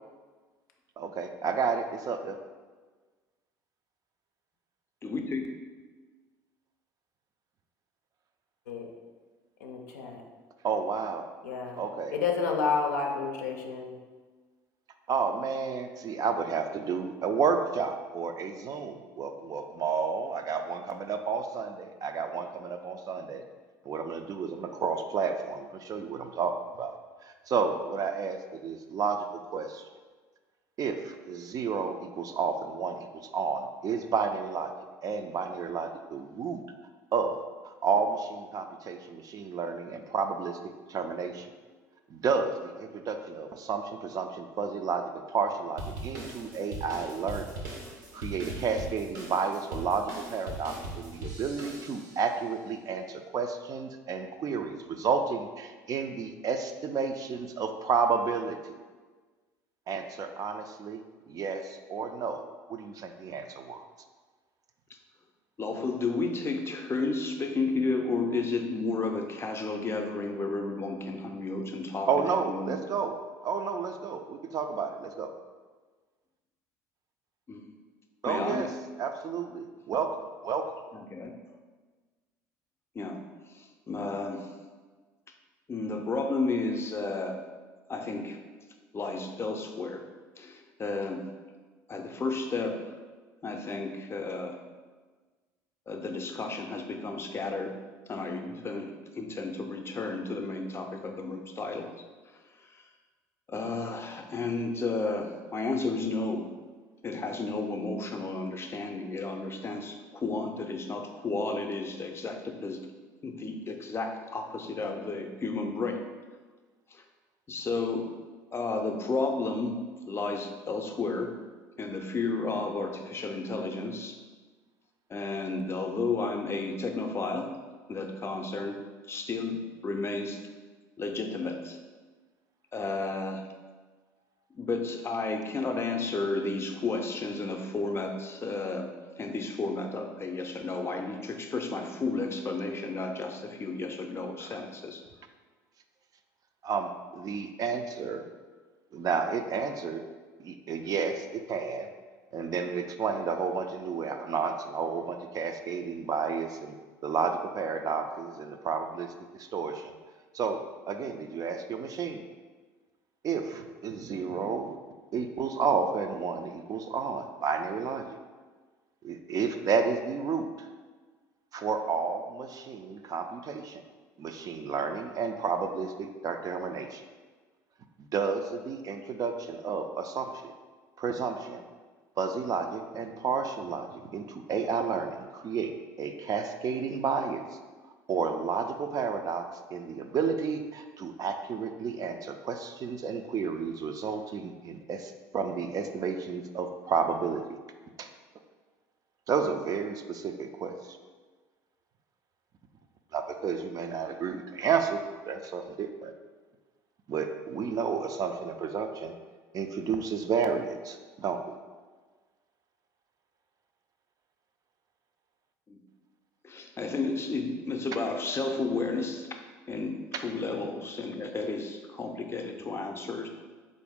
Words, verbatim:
Okay, I got it. It's up there. Do we take? In the chat. Oh wow. Yeah. Okay. It doesn't allow live demonstration. Oh man, see, I would have to do a workshop or a Zoom. Welcome, welcome all. I got one coming up on Sunday. I got one coming up on Sunday. And what I'm going to do is I'm going to cross platform. I'm going to show you what I'm talking about. So what I asked it is logical question. If zero equals off and one equals on, is binary logic and binary logic the root of all machine computation, machine learning, and probabilistic determination? Does the introduction of assumption, presumption, fuzzy logic, and partial logic into A I learning create a cascading bias or logical paradox in the ability to accurately answer questions and queries, resulting in the estimations of probability? Answer honestly, yes or no. What do you think the answer was? Lawful, do we take turns speaking here, or is it more of a casual gathering where everyone can unmute and talk? Oh no, let's go. Oh no, let's go. We can talk about it. Let's go. Mm. Oh yeah. Yes, absolutely. Welcome, welcome. Okay. Yeah. Um, the problem is, uh, I think, lies elsewhere. Um, at the first step, I think uh, uh, the discussion has become scattered, and I intend, intend to return to the main topic of the room's title. Uh, and uh, my answer is no. It has no emotional understanding. It understands quantities, not qualities, the exact opposite, the exact opposite of the human brain. So uh, the problem lies elsewhere in the fear of artificial intelligence. And although I'm a technophile, that concern still remains legitimate. Uh, but I cannot answer these questions in a format, uh, in this format of a yes or no. I need to express my full explanation, not just a few yes or no sentences. Um, the answer, now it answered y- uh, yes, it can, and then it explained a whole bunch of nuance and a whole bunch of cascading bias and the logical paradoxes and the probabilistic distortion. So again, did you ask your machine if zero equals off and one equals on, binary logic, i- if that is the root for all machine computation, machine learning, and probabilistic determination? Does the introduction of assumption, presumption, fuzzy logic, and partial logic into A I learning create a cascading bias or logical paradox in the ability to accurately answer questions and queries, resulting in es- from the estimations of probability? That was a very specific question. Now, because you may not agree with the answer, that's something different. But we know assumption and presumption introduces variance, don't we? I think it's it, it's about self-awareness in two levels, and it is complicated to answer.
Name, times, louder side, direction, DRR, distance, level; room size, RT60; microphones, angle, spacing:
voice 1, 1.0-2.4 10.6-11.2 11.8-12.1 15.1-23.4 23.9-27.0 27.2-29.3 29.5-29.8 30.8-33.1 33.3-34.7 35.0-36.6 37.1-40.6 40.9-41.5 42.1-47.5 48.1-58.8 59.9-61.0 61.3-63.8 72.1-73.2 73.4-75.3 78.2-78.7 79.0-80.6 144.4-144.5 146.6-148.3 148.9-150.0 150.4-151.9 152.3-156.7 157.0-159.1 159.4-160.0 160.3-160.6 160.9-162.2 163.2-164.8 165.1-168.2 169.0-170.7 171.5-173.8 174.2-177.0 178.0-180.5 181.0-181.6 182.2-185.7 186.0-187.4 188.1-197.4 198.0-198.1 199.3-201.0 203.1-205.0 205.3-206.1 207.1-209.1 209.5-211.6, right 5 dB, 40° right, 7 dB, 0.4 m, -31 dB
voice 2, 5.0-5.5 65.6-72.8 77.5-77.7 78.2-78.7 80.9-81.4 82.9-83.2 83.5-84.5 85.7-87.4 87.9-88.4 88.9-90.1 90.4-91.3 91.9-92.9 93.4-94.6 95.9-97.8 98.1-101.9 102.7-102.8 103.5-106.5 107.0-112.9 113.2-116.1 116.9-117.0 117.5-118.1 118.5-121.4 121.8-124.2 125.1-127.5 127.9-130.5 131.0-131.8 132.7-133.5 134.5-138.9 139.2-145.0 215.7-215.8 216.4-219.3 219.7-223.3, left 3 dB, 25° left, 4 dB, 0.5 m, -32 dB
voice 3, 9.6-10.2 11.4-11.8 12.1-13.9, left 5 dB, 85° left, 2 dB, 0.4 m, -30 dB
sound 1, 45.8-52.3, right 2 dB, 80° right, 0.9 m, -40 dB
3.9 x 2.6 x 3.6 m, 1.4 s
hypercardioid pair, 65°, 9 cm